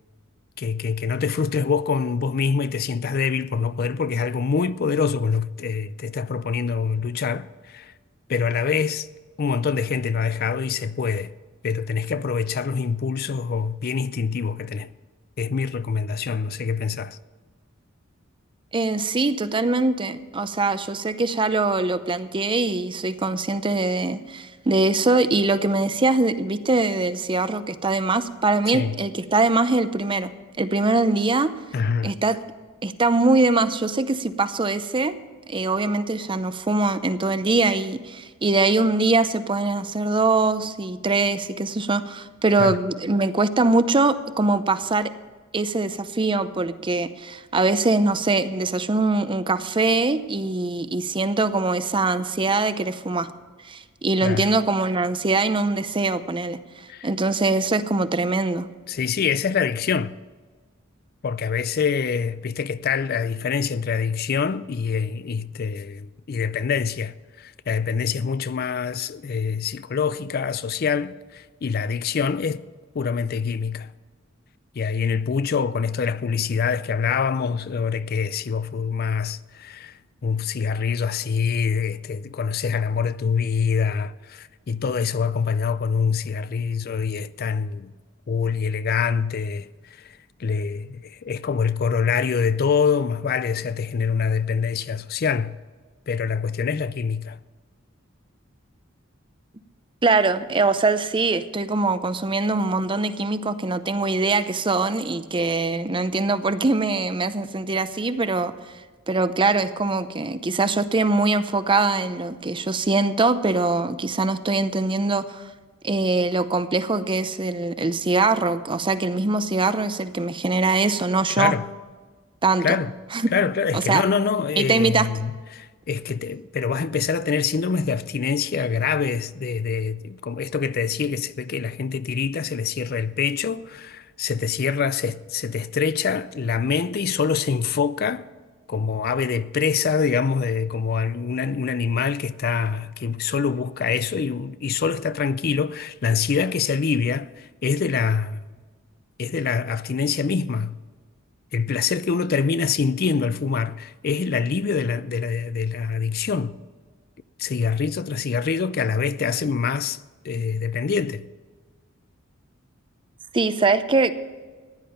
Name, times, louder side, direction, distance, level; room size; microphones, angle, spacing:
voice 1, 0.6-7.9 8.3-9.1 9.4-11.3 11.6-14.9 15.4-17.2 28.7-29.0 31.7-32.1 42.6-42.8 54.2-54.5 56.9-57.1 58.9-60.1 61.2-72.6 72.9-73.9 74.8-87.9 88.3-95.6 96.1-97.4 121.4-121.7 122.6-122.9 123.3-138.3 138.7-148.4 149.2-150.8 151.5-156.5 157.4-161.3, left 6 dB, 50° left, 0.4 m, -25 dB
voice 2, 18.7-30.3 30.6-31.5 32.0-32.4 32.8-35.2 35.5-45.1 45.5-53.3 53.6-56.6 57.0-58.7 100.0-108.5 109.1-115.4 115.8-121.5 122.4-122.8 123.1-123.3 123.7-124.0 124.6-125.1 163.3-164.1, right 3 dB, 25° right, 0.6 m, -22 dB
15.5 x 10.5 x 5.7 m
head